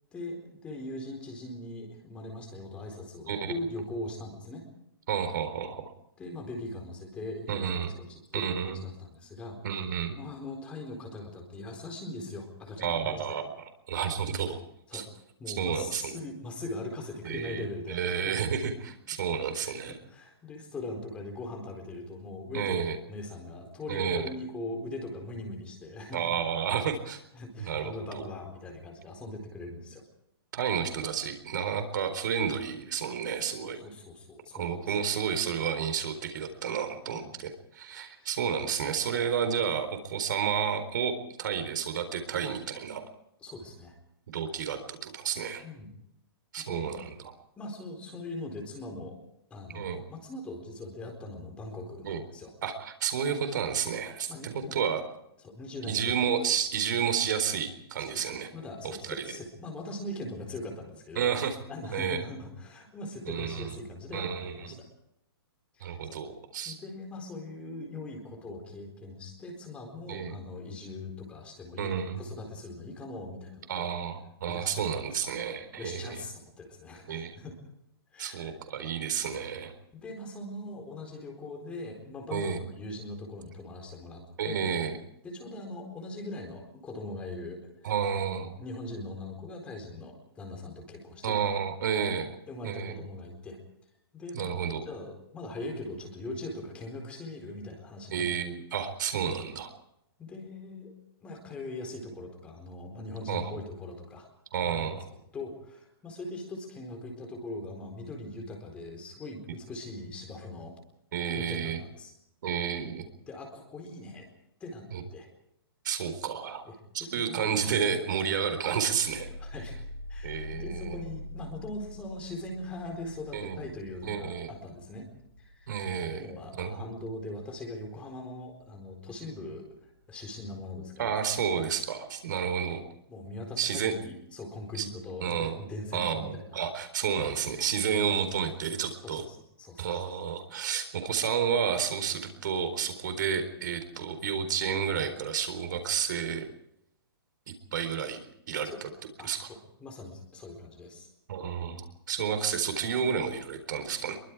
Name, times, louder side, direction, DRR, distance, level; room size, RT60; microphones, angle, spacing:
voice 1, 0.1-4.6 6.2-9.6 10.2-13.4 14.9-15.0 15.4-18.7 19.6-22.8 23.1-26.3 26.9-27.0 27.3-30.0 33.6-35.0 37.0-37.3 37.9-38.3 43.4-43.9 45.6-45.9 46.6-46.9 47.6-49.2 49.5-52.5 54.3-54.7 55.4-56.0 58.1-61.3 61.7-64.9 65.7-66.2 66.6-71.9 72.1-73.9 74.5-75.2 75.8-77.6 78.1-78.5 79.9-84.6 85.2-91.4 92.5-93.6 94.1-94.6 94.9-98.3 100.2-100.9 101.2-104.3 104.6-104.9 105.3-110.7 111.3-112.1 113.3-114.3 114.6-114.8 115.1-115.3 116.6-117.5 118.3-118.4 119.4-119.7 120.1-125.1 125.4-125.7 126.1-131.1 132.3-132.4 133.1-136.6 139.0-140.0 148.6-148.8 149.2-149.3 149.8-151.1, left 2 dB, 10° left, 2 dB, 4.3 m, -41 dB
voice 2, 5.1-5.9 7.5-7.9 8.3-8.8 9.6-10.2 12.8-13.5 13.9-14.6 14.9-15.0 15.5-16.2 17.2-17.6 17.9-19.9 22.5-23.0 23.9-24.3 26.1-27.2 27.6-28.2 30.5-33.8 34.5-41.1 41.4-43.0 44.3-45.6 46.5-47.1 49.7-50.0 52.0-52.2 52.6-55.0 55.8-58.5 58.8-59.3 61.2-61.6 61.8-62.2 63.3-63.7 64.1-64.8 65.8-66.7 70.1-70.3 71.8-72.2 73.7-76.2 77.1-77.4 78.2-79.7 82.3-82.6 84.4-85.0 87.8-88.5 91.2-92.4 92.6-93.0 94.3-94.8 98.1-99.7 103.3-103.5 104.5-105.1 111.1-111.8 112.4-113.1 114.9-115.0 115.8-116.7 116.9-119.3 120.2-121.0 123.3-123.7 124.0-124.5 125.7-126.3 126.6-126.9 131.0-132.8 133.6-133.9 134.7-134.9 135.2-135.6 135.9-139.2 139.8-146.5 147.7-148.9 149.2-149.5 151.3-154.2, right 7 dB, 50° right, 8 dB, 4.2 m, -31 dB
sound 1, 119.1-132.9 133.2-134.2, left 1 dB, 40° left, 4.9 m, -47 dB
25.0 x 23.5 x 4.8 m, 0.79 s
hypercardioid pair, 170°, 13 cm